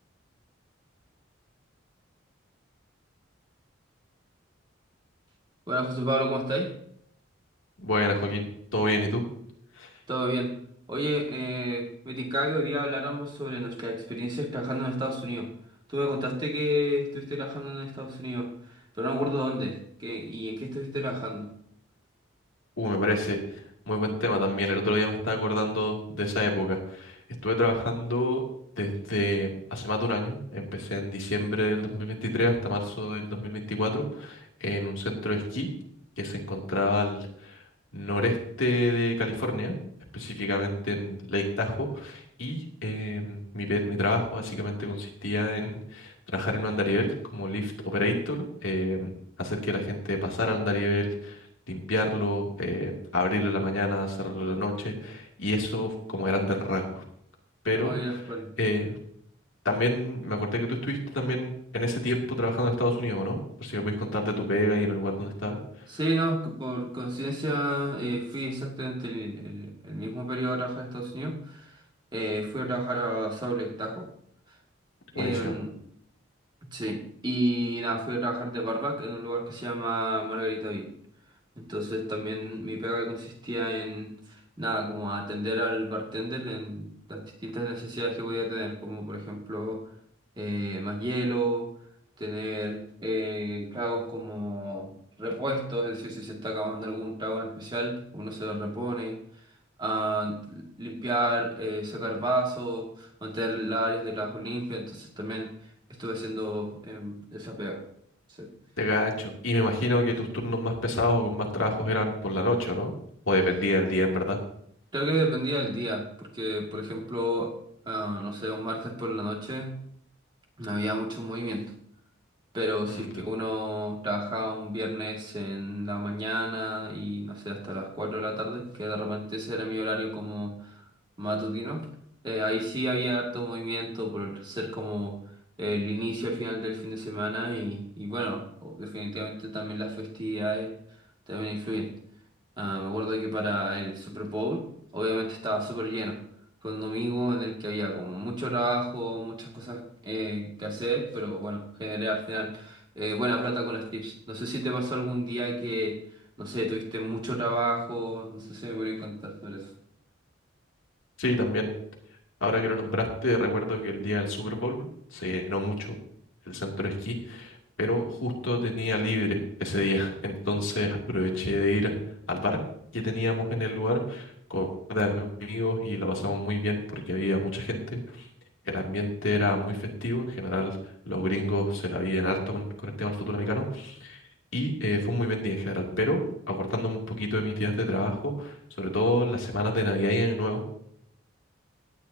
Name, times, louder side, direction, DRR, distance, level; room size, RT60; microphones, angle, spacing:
voice 1, 5.7-6.7 10.1-10.5 10.9-15.5 15.9-18.5 19.0-21.5 57.7-58.5 65.9-71.7 72.1-74.1 75.1-75.7 76.6-80.9 81.6-89.8 90.4-91.7 92.2-99.2 99.8-105.5 106.0-107.8 108.4-108.5 114.9-117.6 117.8-119.8 120.6-121.7 122.5-130.8 131.2-131.9 132.2-135.2 135.6-140.7 141.3-141.9 142.6-144.6 144.9-146.2 146.6-156.0 156.4-159.7, equal, 20° right, 0 dB, 2.1 m, -31 dB
voice 2, 7.8-8.4 8.7-9.2 9.8-9.9 22.8-27.2 27.4-28.4 28.8-35.7 36.2-37.6 37.9-39.8 40.1-49.1 49.4-51.4 51.7-57.0 57.6-58.2 58.6-58.9 59.6-65.6 75.1-75.5 108.8-112.9 113.3-114.4 122.9-123.1 161.2-161.7 162.4-165.9 166.5-172.0 172.3-172.6 172.9-178.3 178.6-180.8 181.1-184.2 184.5-190.6, left 1 dB, 85° left, -1 dB, 2.6 m, -28 dB
17.0 x 10.0 x 2.8 m, 0.68 s
head